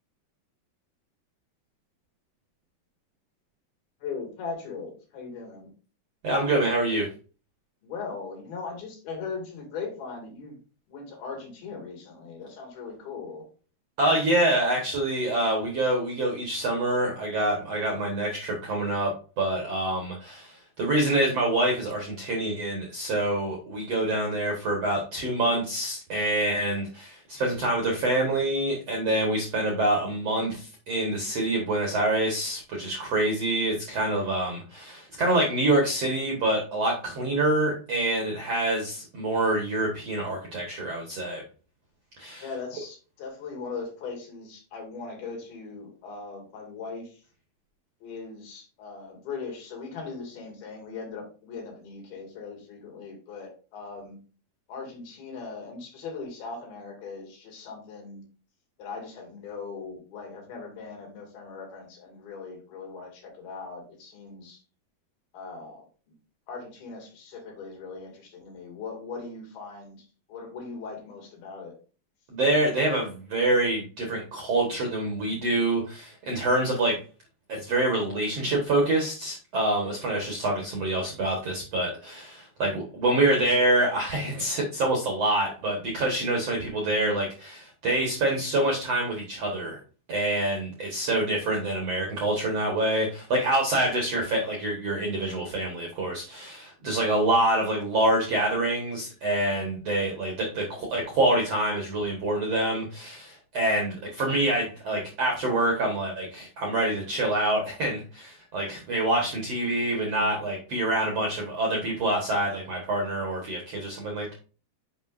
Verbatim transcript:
Hey, Patrick, how you doing? Yeah, I'm good, man. How are you? Well, you know, I just I heard through the grapevine that you went to Argentina recently. That sounds really cool. Uh yeah, actually uh we go we go each summer. I got I got my next trip coming up, but um the reason is my wife is Argentinian, so we go down there for about two months and spend some time with her family, and then we spend about a month in the city of Buenos Aires, which is crazy. It's kind of um it's kind of like New York City, but a lot cleaner, and it has more European architecture, I would say. Yeah, that's definitely one of those places I want to go to. Uh, my wife is uh British, so we kind of do the same thing. We ended up we end up in the U K fairly frequently, but um Argentina and specifically South America is just something that I just have no like I've never been, I have no frame of reference and really, really want to check it out. It seems uh Argentina specifically is really interesting to me. What what do you find what what do you like most about it? They're they have a very different culture than we do in terms of like it's very relationship focused. Um, it's funny, I was just talking to somebody else about this, but like when we were there, I, it's it's almost a lot, but because she knows so many people there, like they spend so much time with each other, and it's so different than American culture in that way. Like outside of just your fa- like your your individual family, of course. There's like a lot of like large gatherings, and they like the, the like quality time is really important to them. And like for me, I like after work, I'm like, like I'm ready to chill out and like maybe watch some T V, but not like be around a bunch of other people outside, like my partner, or if you have kids or something like.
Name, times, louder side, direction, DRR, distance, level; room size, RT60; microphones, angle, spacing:
voice 1, 4.0-5.7 7.8-10.6 10.9-13.5 42.4-47.2 48.0-54.2 54.7-58.2 58.8-64.6 65.3-65.8 66.5-70.0 70.3-71.7, left 4 dB, 65° left, 1 dB, 4.0 m, -39 dB
voice 2, 6.2-7.1 14.0-41.4 42.2-42.5 72.3-77.0 77.5-89.8 90.1-114.3, right 1 dB, 60° right, 0 dB, 1.8 m, -26 dB
10.0 x 5.8 x 2.6 m, 0.36 s
omnidirectional pair, 4.9 m